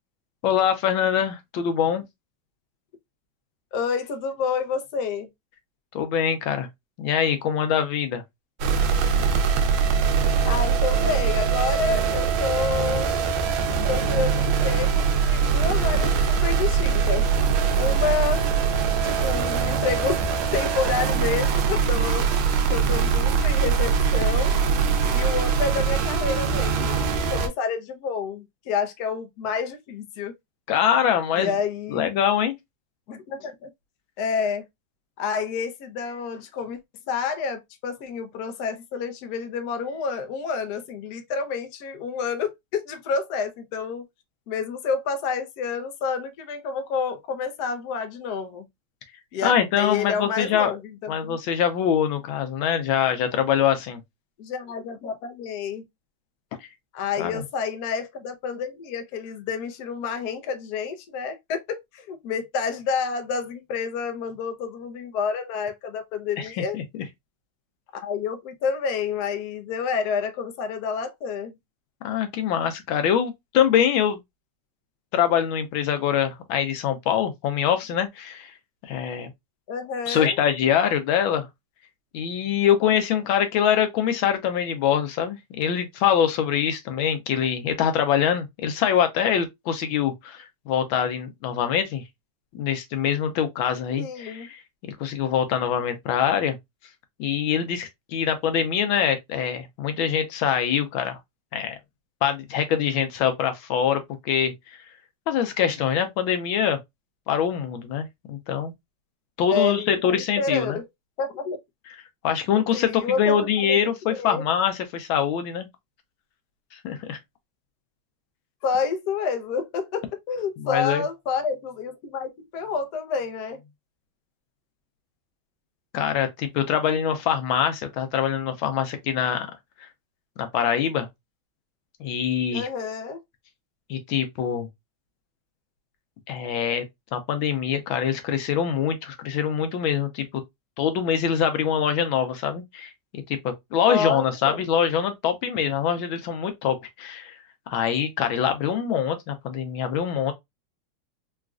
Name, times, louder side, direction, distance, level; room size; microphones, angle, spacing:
voice 1, 0.4-2.0 5.9-6.7 7.0-8.2 30.7-31.5 31.9-32.5 49.4-50.8 51.1-54.0 56.6-56.7 57.2-57.4 66.4-66.5 66.7-66.8 72.0-74.2 75.1-78.5 78.8-79.3 80.1-81.5 82.1-92.0 92.5-94.6 95.0-96.6 97.2-101.2 101.5-101.8 102.2-104.5 105.3-106.8 107.3-108.7 109.4-110.8 112.2-115.7 116.8-117.2 120.6-121.0 125.9-129.5 130.4-131.1 132.0-132.7 133.9-134.7 136.3-136.8 137.1-140.3 140.8-143.4 143.7-147.4 147.7-150.3, left 9 dB, 85° left, 1.4 m, -24 dB
voice 2, 3.7-5.3 10.4-13.1 13.8-17.3 17.8-18.4 19.0-22.3 22.7-24.5 25.1-30.3 31.4-32.1 33.1-33.7 34.2-34.6 35.2-36.8 37.1-44.0 44.5-48.6 49.3-50.8 51.2-51.4 54.4-55.8 56.9-66.8 67.9-71.5 79.7-80.4 94.0-94.5 109.5-110.9 111.2-111.6 112.7-113.8 114.1-114.4 118.6-123.6 132.5-133.2 143.9-144.6, left 5 dB, 65° left, 1.0 m, -29 dB
sound 1, 8.6-27.5, right 6 dB, 85° right, 1.4 m, -22 dB
4.0 x 2.4 x 2.3 m
omnidirectional pair, 2.2 m